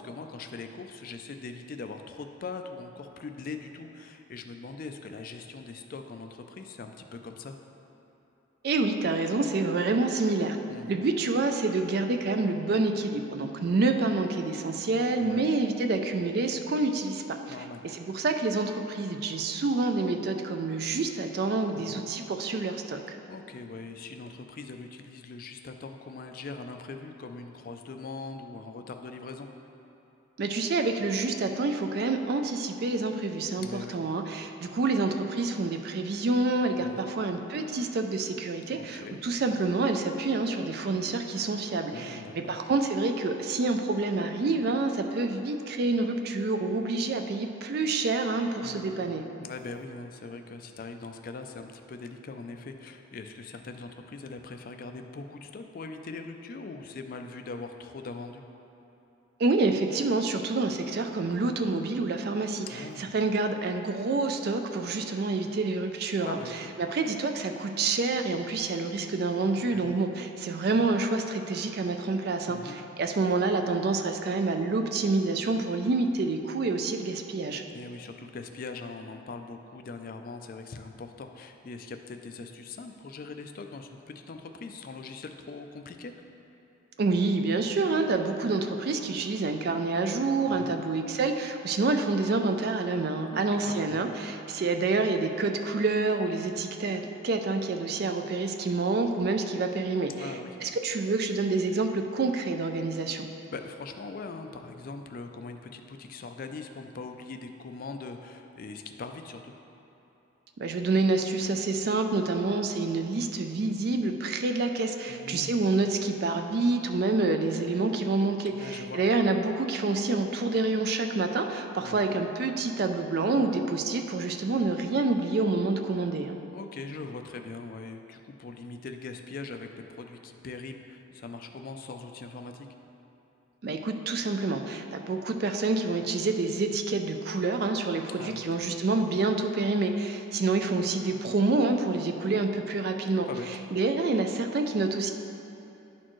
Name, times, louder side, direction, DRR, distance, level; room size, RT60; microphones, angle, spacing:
voice 1, 0.0-7.6 10.7-11.1 15.2-15.6 17.5-17.8 21.7-22.1 23.3-29.5 33.6-34.0 36.8-37.1 38.7-39.2 41.9-42.6 48.6-49.1 49.4-58.4 62.7-63.1 66.2-66.7 69.6-69.9 72.5-72.8 77.7-86.1 90.5-90.8 93.3-94.0 100.2-100.6 103.5-109.5 115.1-115.7 118.5-119.0 121.8-122.2 126.5-132.7 138.2-138.4 143.0-143.5, left 3 dB, 45° left, 6 dB, 0.3 m, -41 dB
voice 2, 8.6-10.6 10.9-17.5 17.9-23.2 30.4-33.7 33.9-49.2 59.4-66.4 66.8-77.6 87.0-100.3 100.6-103.3 110.6-126.4 133.6-143.3 143.7-145.1, right 3 dB, 50° right, 5 dB, 0.4 m, -28 dB
11.0 x 4.3 x 3.1 m, 2.9 s
head